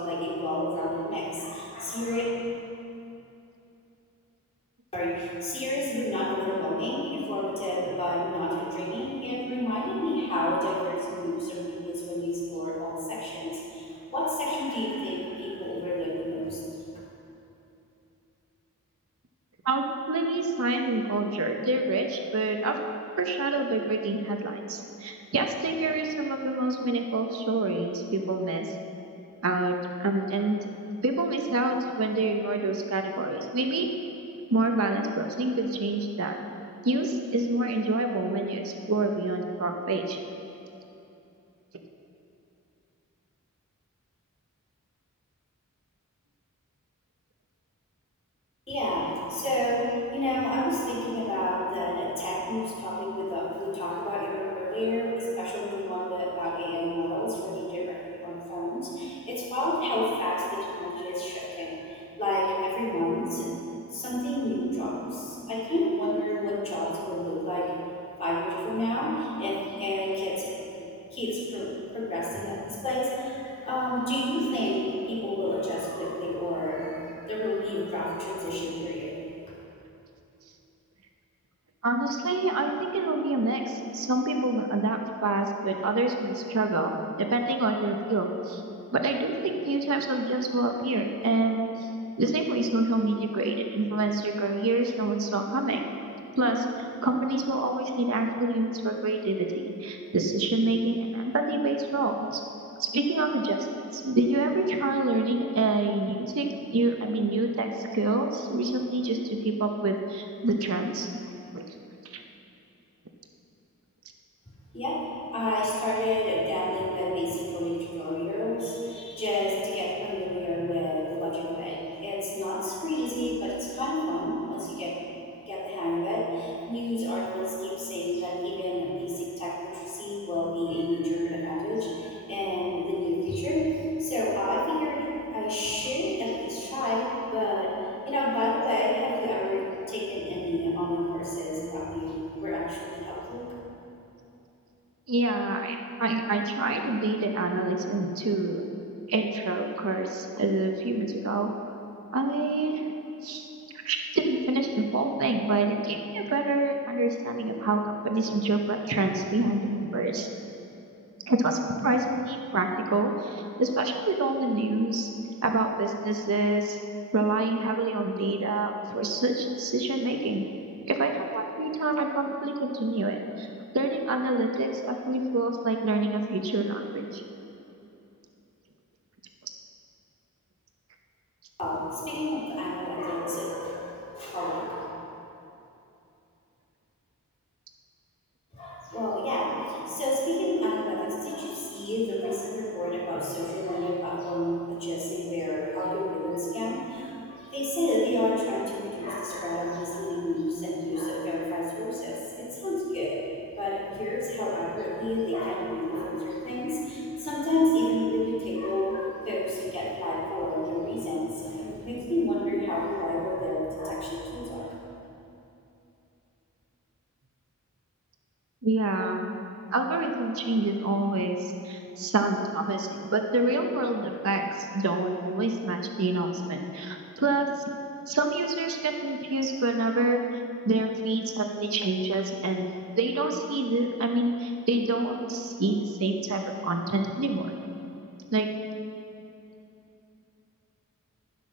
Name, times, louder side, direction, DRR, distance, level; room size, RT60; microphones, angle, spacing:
voice 1, 0.0-2.2 4.9-16.6 48.7-63.5 63.9-67.7 68.2-79.2 79.5-79.6 114.7-115.0 115.3-124.9 125.4-133.7 134.0-137.8 138.1-143.5 181.6-184.9 188.5-203.2 203.6-214.8, left 1 dB, 30° left, -7 dB, 3.6 m, -30 dB
voice 2, 19.6-22.8 23.2-28.7 29.4-30.7 31.0-33.9 34.5-36.4 36.8-40.2 81.8-88.6 88.9-91.6 92.2-95.9 96.4-96.7 97.0-102.4 102.8-103.7 103.9-106.5 106.7-111.1 111.5-111.6 112.1-112.2 145.1-148.7 149.1-151.5 152.1-152.9 153.2-153.5 153.8-160.3 161.2-165.1 165.4-166.8 167.1-170.4 170.9-173.5 173.7-177.2 218.6-219.3 219.7-221.4 221.6-227.5 228.1-230.2 230.6-232.7 233.0-237.5 238.3-238.5, right 2 dB, 70° right, 4 dB, 0.9 m, -27 dB
11.5 x 10.0 x 6.4 m, 2.8 s
head